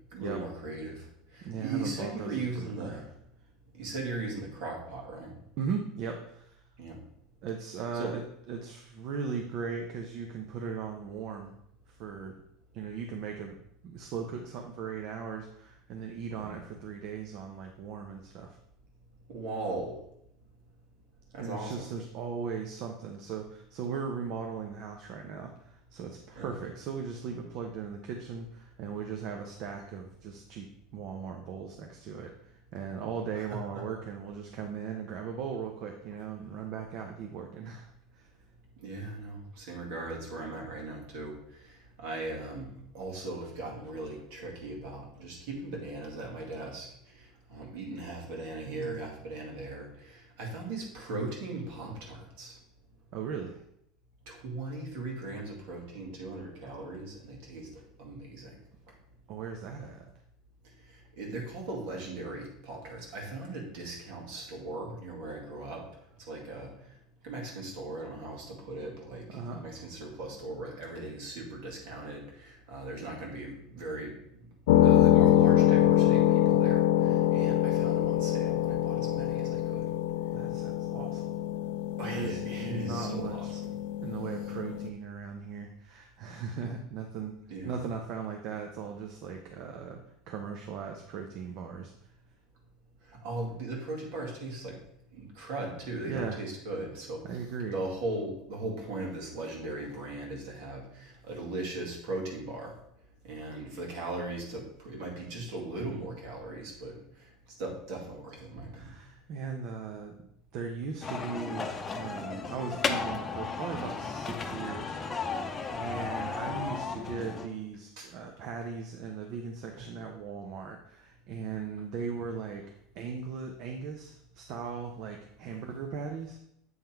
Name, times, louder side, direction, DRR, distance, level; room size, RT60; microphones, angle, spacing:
voice 1, 0.1-3.1 3.7-5.4 6.8-7.0 7.9-8.2 16.3-16.6 19.3-20.0 21.3-21.9 26.3-26.5 33.3-33.8 38.8-52.6 54.3-58.6 59.8-59.9 60.9-65.9 66.3-66.7 67.2-74.1 74.8-79.8 82.0-83.8 87.5-87.8 93.1-94.8 95.1-102.7 103.2-107.3 107.6-108.9 115.9-116.1 118.0-118.1 119.8-119.9, right 2 dB, 75° right, 0 dB, 2.2 m, -39 dB
voice 2, 1.4-2.9 5.6-6.6 7.4-11.6 11.9-12.4 12.7-13.6 13.8-18.6 21.4-38.3 48.7-49.0 53.1-53.6 59.3-60.1 69.3-69.6 80.3-81.3 82.0-83.5 84.0-87.4 87.6-90.0 90.3-91.9 96.1-96.4 97.2-97.8 108.7-110.1 110.5-115.3 115.8-122.6 122.9-126.4, right 6 dB, 60° right, 3 dB, 0.8 m, -38 dB
sound 1, 74.7-84.9, left 12 dB, 85° left, 0.4 m, -25 dB
sound 2, 111.0-117.5, left 4 dB, 25° left, 0.7 m, -34 dB
8.0 x 3.7 x 4.5 m, 0.75 s
supercardioid pair, 115°, 0 cm